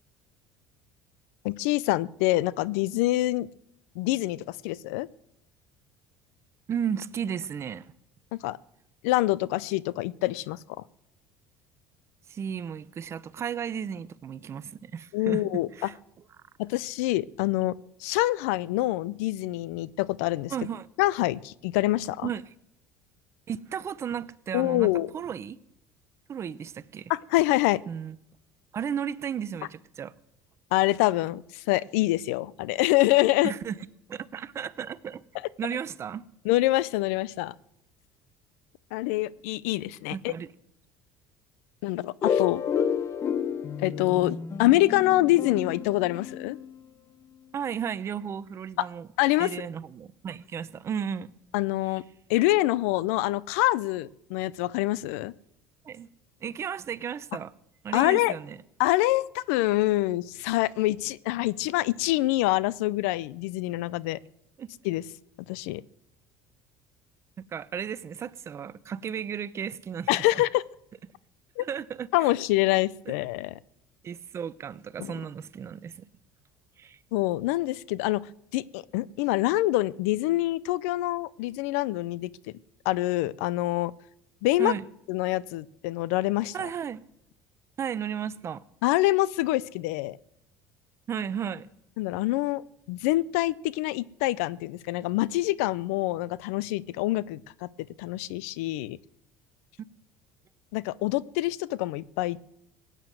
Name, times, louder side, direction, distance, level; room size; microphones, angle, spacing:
voice 1, 1.4-3.5 4.0-5.1 8.3-8.6 9.0-10.8 15.1-15.7 16.6-17.7 18.0-20.5 21.0-22.3 24.5-25.1 27.1-27.8 30.7-33.5 36.4-37.5 38.9-40.3 41.8-42.6 43.8-46.6 49.2-49.5 51.5-52.0 52.3-55.3 57.9-58.4 58.8-64.2 64.8-65.0 65.5-65.8 70.1-70.6 71.6-71.7 72.1-73.5 75.0-75.1 77.1-78.2 78.5-82.3 82.9-83.9 84.4-84.7 85.1-86.5 88.8-90.2 92.0-97.7 98.0-99.0 100.7-102.4, left 17 dB, 85° left, 0.5 m, -26 dB
voice 2, 6.7-7.9 12.3-16.0 20.5-20.9 22.2-22.5 23.5-25.6 26.3-27.1 27.9-28.2 28.7-30.1 33.4-33.8 34.1-35.2 35.6-36.2 40.1-40.5 47.5-49.1 49.4-51.3 55.8-56.1 56.4-57.5 57.8-58.6 64.6-64.7 67.5-70.2 71.6-72.3 73.1-73.2 74.0-76.1 76.8-77.0 84.6-84.8 86.5-87.0 87.8-88.6 91.1-91.7, right 8 dB, 35° right, 0.7 m, -34 dB
sound 1, 42.2-46.8, left 7 dB, 35° left, 0.8 m, -30 dB
17.0 x 9.2 x 7.7 m
supercardioid pair, 105°, 8 cm